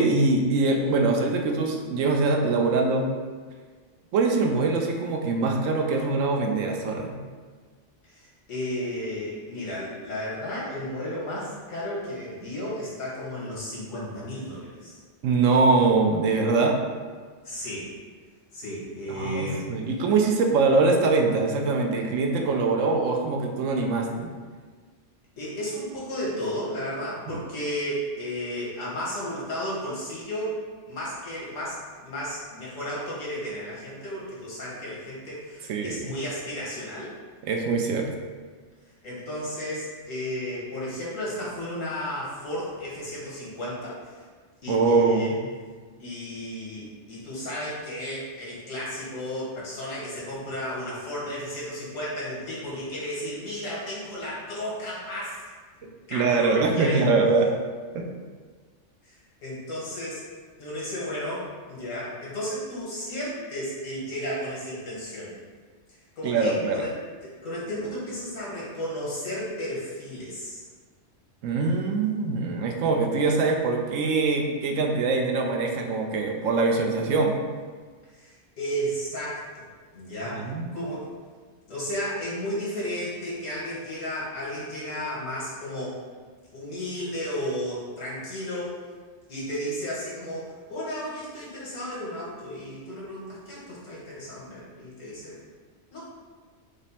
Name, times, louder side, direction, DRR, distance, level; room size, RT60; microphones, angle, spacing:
voice 1, 0.0-3.1 4.1-7.2 15.2-16.8 19.1-24.3 27.3-27.4 35.7-36.0 37.4-38.1 44.7-45.4 56.1-57.5 57.9-58.1 66.2-66.9 71.4-77.3 80.2-80.9, right 3 dB, 90° right, 2 dB, 1.0 m, -23 dB
voice 2, 8.1-15.0 17.4-17.9 18.5-19.7 25.4-30.6 30.9-37.1 39.0-44.2 44.6-45.3 46.0-55.4 56.1-57.0 59.0-60.2 60.6-65.3 66.2-66.9 67.2-70.7 78.1-79.7 79.9-81.0 81.7-86.0 86.5-88.8 89.3-95.4 95.9-96.0, equal, 85° left, -7 dB, 1.8 m, -33 dB
5.1 x 2.0 x 4.1 m, 1.5 s
omnidirectional pair, 1.3 m